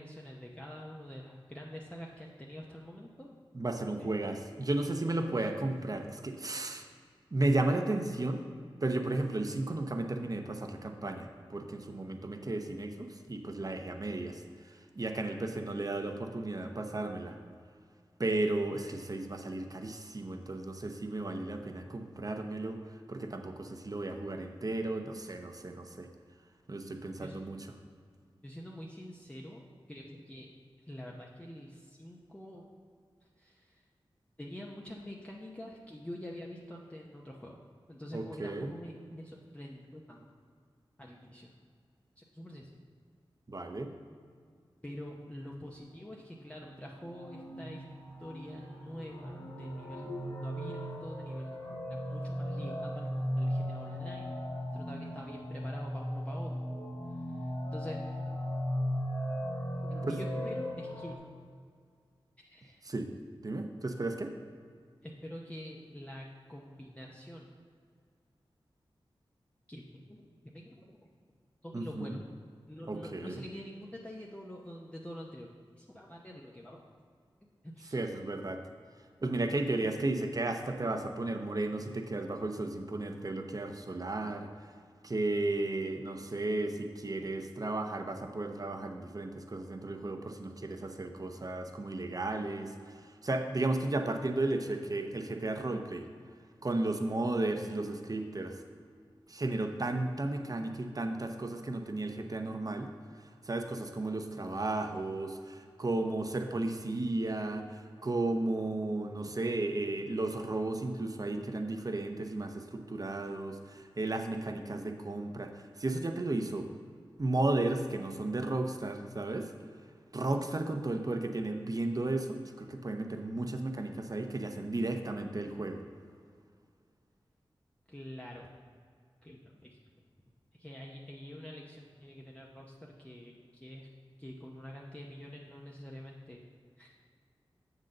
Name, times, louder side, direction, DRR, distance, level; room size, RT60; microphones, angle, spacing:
voice 1, 0.0-3.4 3.9-4.1 5.1-5.2 27.2-27.4 28.4-30.5 30.9-32.7 33.4-33.8 34.4-37.6 37.9-40.3 41.0-41.5 42.2-42.7 44.8-47.8 48.2-53.1 53.4-54.4 54.7-56.8 57.1-58.2 59.8-61.2 62.4-62.9 65.0-67.6 69.7-70.2 70.5-70.9 71.6-72.2 72.7-76.8 77.6-78.1 109.3-109.4 127.9-128.5 129.2-129.9 130.6-133.9 134.2-136.4 136.8-137.0, equal, 15° left, -2 dB, 0.8 m, -46 dB
voice 2, 3.5-6.9 7.3-8.4 8.8-17.4 18.2-22.8 23.1-26.1 26.7-27.7 38.1-38.7 43.5-43.9 60.0-60.2 62.8-63.1 63.4-64.3 71.7-72.2 72.9-73.4 77.9-78.6 79.2-84.5 85.0-96.1 96.6-98.6 99.3-102.9 103.4-116.7 117.2-119.5 120.1-125.8, right 2 dB, 40° right, 5 dB, 0.7 m, -34 dB
sound 1, 46.4-61.2, equal, 45° left, 1.8 m, -37 dB
7.3 x 3.9 x 6.5 m, 2.1 s
cardioid pair, 45°, 9 cm